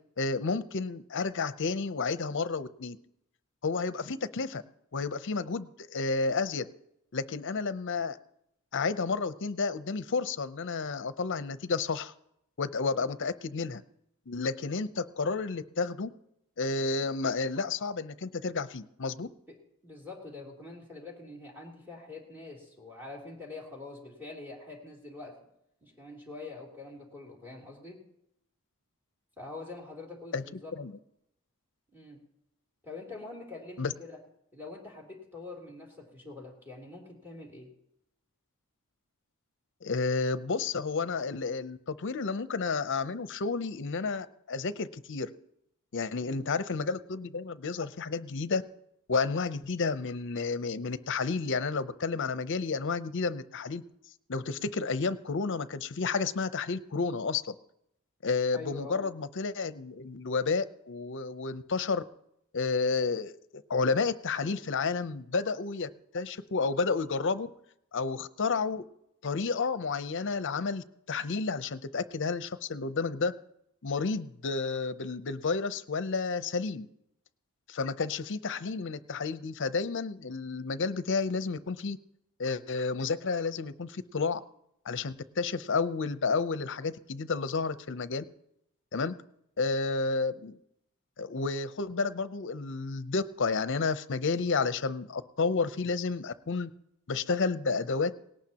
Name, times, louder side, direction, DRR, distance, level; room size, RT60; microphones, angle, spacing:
voice 1, 0.2-3.0 3.6-4.6 4.9-6.7 7.1-8.2 8.7-12.1 12.6-13.8 14.3-16.1 16.6-19.3 30.3-30.4 30.7-31.0 33.8-33.9 39.8-45.3 45.9-48.6 49.1-53.8 54.3-57.5 58.2-62.0 62.5-67.5 67.9-68.8 69.2-73.3 73.8-76.9 77.7-82.0 82.4-84.4 84.8-88.2 88.9-89.1 89.6-90.6 91.2-96.7 97.1-98.1, left 4 dB, 55° left, 13 dB, 0.6 m, -31 dB
voice 2, 12.7-13.0 19.5-19.6 19.8-25.4 25.8-28.0 29.4-30.7 31.9-32.2 32.8-34.2 34.5-37.7 46.2-46.5 58.5-59.1, left 3 dB, 10° right, -2 dB, 3.2 m, -45 dB
18.5 x 18.0 x 2.9 m, 0.78 s
head